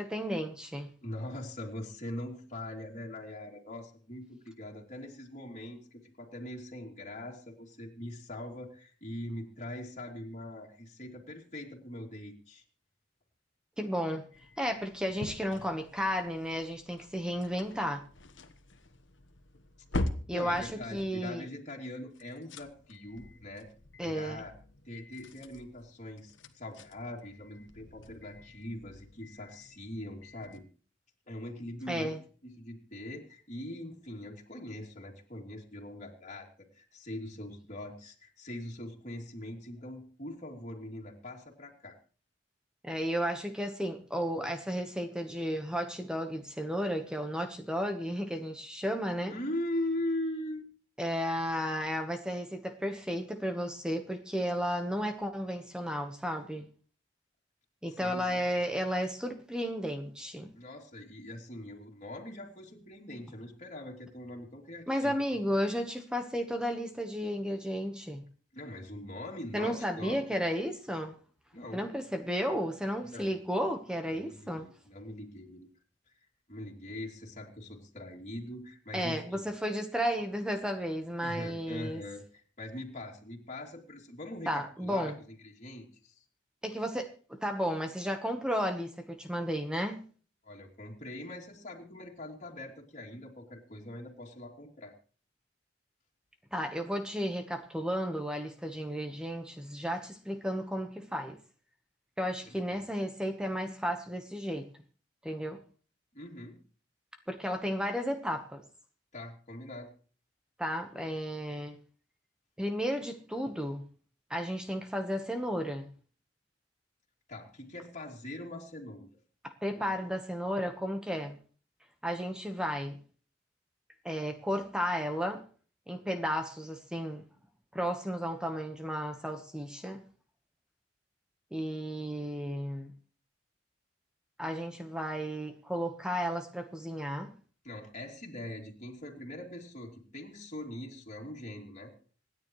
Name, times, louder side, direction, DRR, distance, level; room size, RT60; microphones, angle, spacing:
voice 1, 0.0-0.9 13.8-14.2 14.6-18.0 20.3-21.4 24.0-24.4 31.9-32.2 42.8-49.3 51.0-56.7 57.8-60.5 64.9-68.2 69.5-71.1 71.7-74.7 78.9-82.0 84.5-85.2 86.6-87.1 87.4-90.0 96.5-101.4 102.2-104.6 105.2-105.6 107.3-108.6 110.6-111.8 112.6-113.8 114.3-115.9 119.6-121.4 122.0-123.0 124.0-125.4 125.9-127.2 127.7-130.0 131.5-132.9 134.4-137.3, equal, 5° right, 5 dB, 1.2 m, -33 dB
voice 2, 1.0-12.6 20.0-23.7 24.0-24.5 24.8-30.6 31.3-32.1 32.4-36.5 36.7-42.0 49.3-50.7 57.9-58.4 60.5-65.4 68.5-70.4 71.5-71.8 73.0-73.3 74.1-75.7 76.5-79.5 81.2-86.2 90.4-94.9 102.5-102.8 106.1-106.6 109.1-109.9 117.3-119.1 119.8-119.9 137.6-141.9, left 1 dB, 40° left, -2 dB, 3.0 m, -42 dB
sound 1, 14.3-21.1 22.1-30.6, left 1 dB, 80° left, 1.3 m, -43 dB
26.5 x 10.0 x 3.2 m, 0.41 s
head